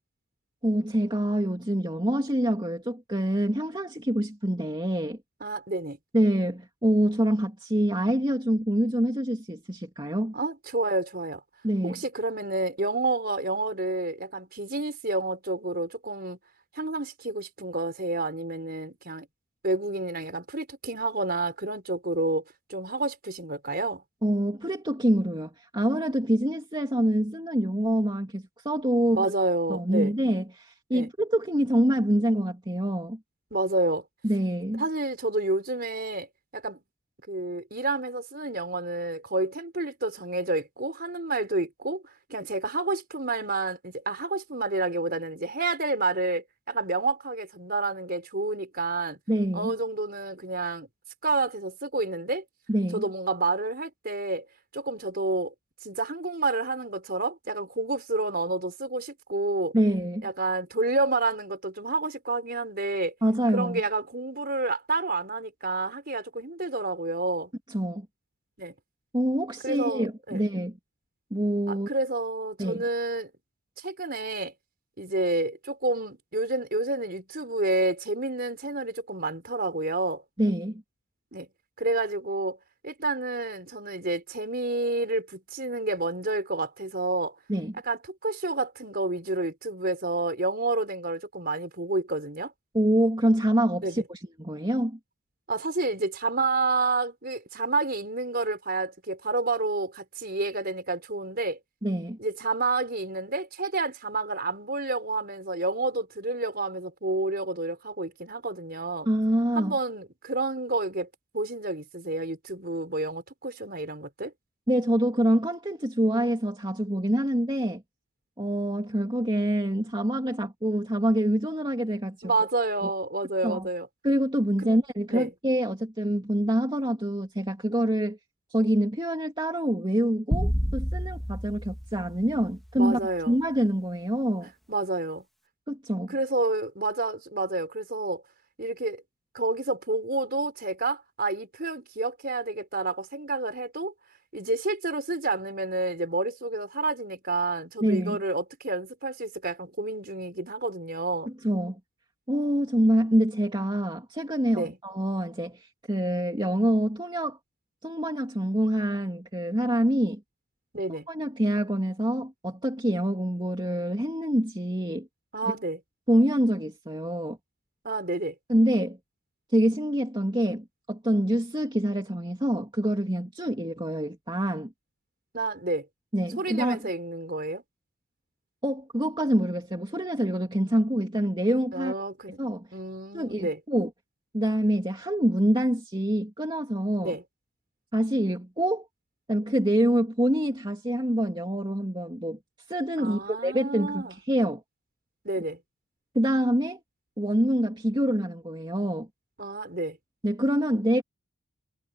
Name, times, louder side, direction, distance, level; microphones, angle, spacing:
voice 1, 0.6-5.2 6.1-10.4 11.6-12.0 24.2-29.3 29.7-33.2 34.2-34.8 49.3-49.7 52.7-53.0 59.7-60.3 63.2-63.8 67.7-68.1 69.1-70.8 71.3-71.9 72.6-72.8 80.4-80.8 87.5-87.7 92.7-95.0 101.8-102.2 109.1-109.7 114.7-117.8 118.4-122.2 122.8-122.9 123.4-123.7 124.0-128.2 128.5-133.0 133.3-134.5 135.7-136.1 147.8-148.2 151.4-151.8 152.3-157.4 157.8-160.2 161.1-165.1 166.1-167.4 168.5-169.0 169.5-174.7 176.1-176.9 178.6-181.9 182.4-182.7 183.1-183.9 184.3-187.2 187.9-188.9 189.3-192.4 192.7-194.6 196.1-196.8 197.2-199.1 200.2-201.0, right 1 dB, 20° right, 2.5 m, -26 dB
voice 2, 5.4-6.0 10.3-11.4 11.8-16.4 16.8-19.3 19.6-22.4 22.7-24.0 29.1-30.1 30.9-31.1 33.5-34.0 34.7-36.3 36.5-36.8 37.3-49.2 49.5-50.9 51.2-52.4 52.9-54.5 54.7-55.5 55.8-59.7 60.2-63.1 63.5-67.5 68.6-68.7 69.6-70.4 71.7-73.3 73.8-74.5 75.0-80.2 81.3-81.5 81.8-82.6 82.8-87.4 87.9-92.5 93.8-94.0 95.5-101.6 102.2-109.1 109.6-111.1 111.3-114.3 122.2-123.9 124.6-124.8 125.1-125.3 132.8-133.4 134.7-135.2 136.1-138.2 138.6-139.0 139.3-143.9 144.3-151.3 154.5-154.8 160.7-161.1 165.3-165.8 167.8-168.4 175.3-175.9 176.4-177.6 181.7-182.4 182.7-183.6 187.0-187.2 193.0-194.2 195.2-195.6 199.4-200.0, right 2 dB, 45° right, 5.3 m, -29 dB
sound 1, 130.3-132.8, equal, ahead, 2.9 m, -29 dB
head